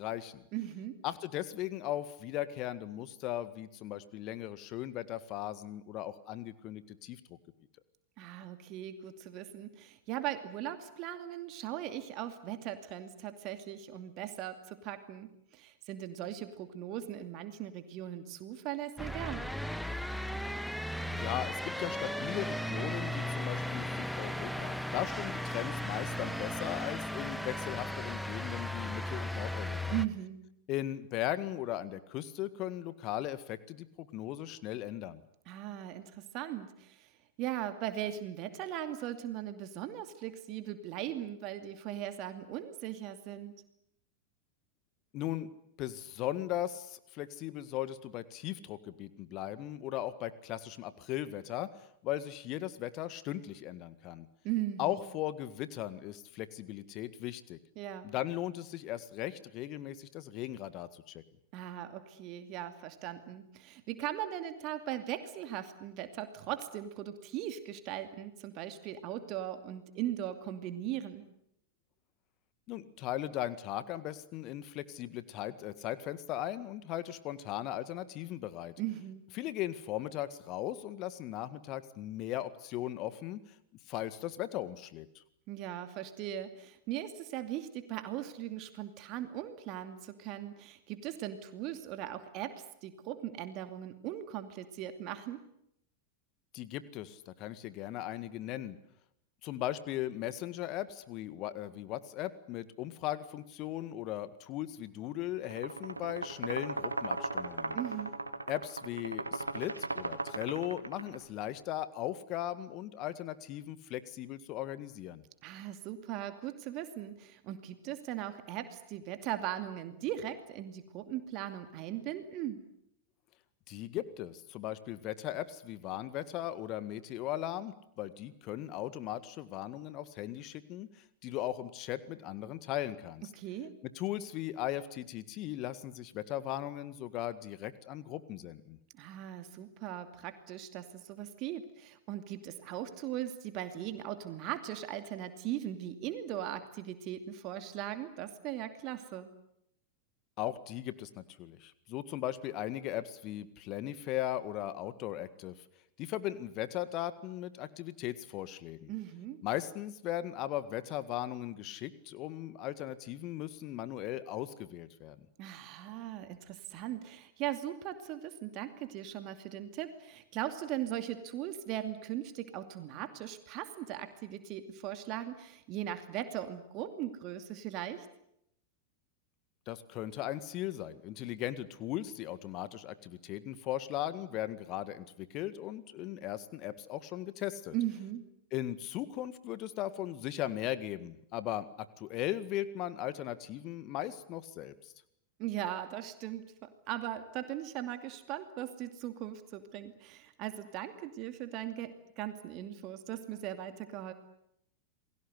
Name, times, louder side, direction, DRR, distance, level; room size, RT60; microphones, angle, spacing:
voice 1, 0.0-0.4 1.0-7.4 21.1-30.0 30.7-35.2 45.1-45.5 45.8-51.7 52.0-54.3 54.8-57.6 58.0-61.2 72.7-78.7 79.3-83.4 83.9-85.2 96.5-98.8 99.4-107.8 108.5-115.3 123.7-133.2 134.0-138.8 150.4-155.6 156.0-158.9 159.4-165.3 179.7-187.7 188.5-194.9, left 13 dB, 40° left, 14 dB, 1.9 m, -38 dB
voice 2, 0.5-1.0 8.2-19.5 29.9-30.4 35.5-37.1 37.4-43.5 54.4-55.0 57.8-58.1 61.5-71.3 78.8-79.2 85.5-95.4 107.7-108.2 115.4-122.6 133.3-133.7 138.9-149.3 158.9-159.4 165.4-178.1 187.7-188.2 195.4-204.1, right 12 dB, 40° right, 8 dB, 2.5 m, -39 dB
sound 1, 19.0-30.1, left 1 dB, ahead, 1.2 m, -36 dB
sound 2, 105.4-111.2, right 2 dB, 80° right, 2.3 m, -37 dB
30.0 x 21.5 x 8.1 m, 0.76 s
figure-of-eight pair, 90°, 0 cm